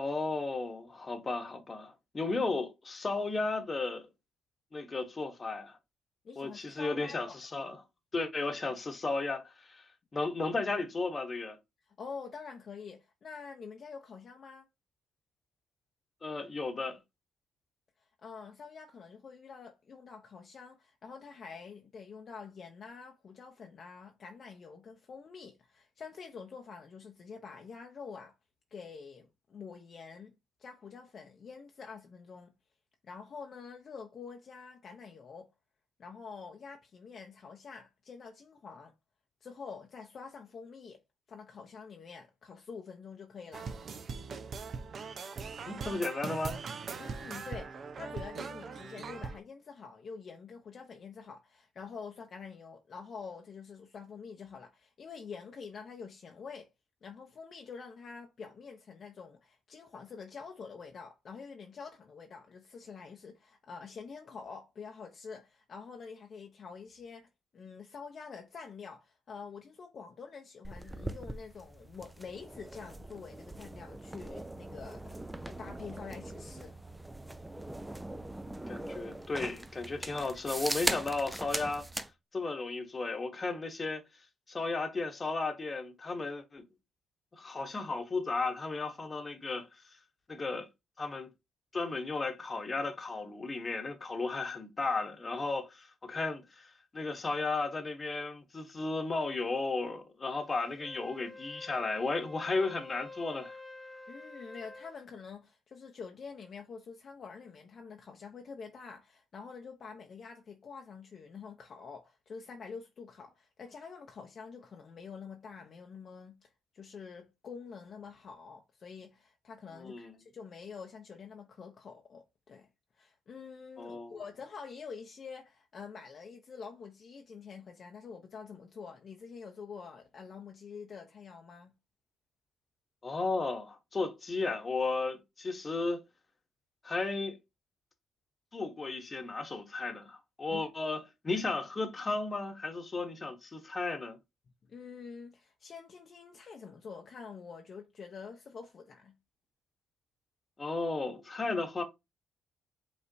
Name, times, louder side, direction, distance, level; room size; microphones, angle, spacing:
voice 1, 0.0-4.0 4.7-5.8 6.4-7.8 8.1-9.8 10.1-11.6 16.2-17.0 45.6-46.5 78.7-81.8 82.3-84.0 84.5-86.6 87.4-89.7 90.3-90.7 91.0-91.3 91.7-103.6 119.8-120.1 123.8-124.2 133.0-136.0 136.8-137.4 138.5-144.2 150.6-151.8, left 3 dB, 30° left, 1.0 m, -34 dB
voice 2, 6.2-7.3 11.9-14.7 18.2-28.3 28.7-30.3 30.6-32.5 33.0-35.5 36.0-38.9 39.4-41.0 41.3-43.7 47.0-56.7 57.0-67.3 67.5-75.2 75.5-76.8 104.1-122.7 122.9-131.7 140.5-140.6 144.7-149.1, left 5 dB, 50° left, 0.7 m, -47 dB
sound 1, 43.5-49.4, right 5 dB, 50° right, 0.7 m, -41 dB
sound 2, 70.6-82.1, right 1 dB, 10° right, 0.5 m, -40 dB
Wind instrument woodwind instrument, 100.7-105.0, left 2 dB, 5° left, 0.8 m, -48 dB
5.2 x 3.4 x 2.6 m
cardioid pair, 90°, 0 cm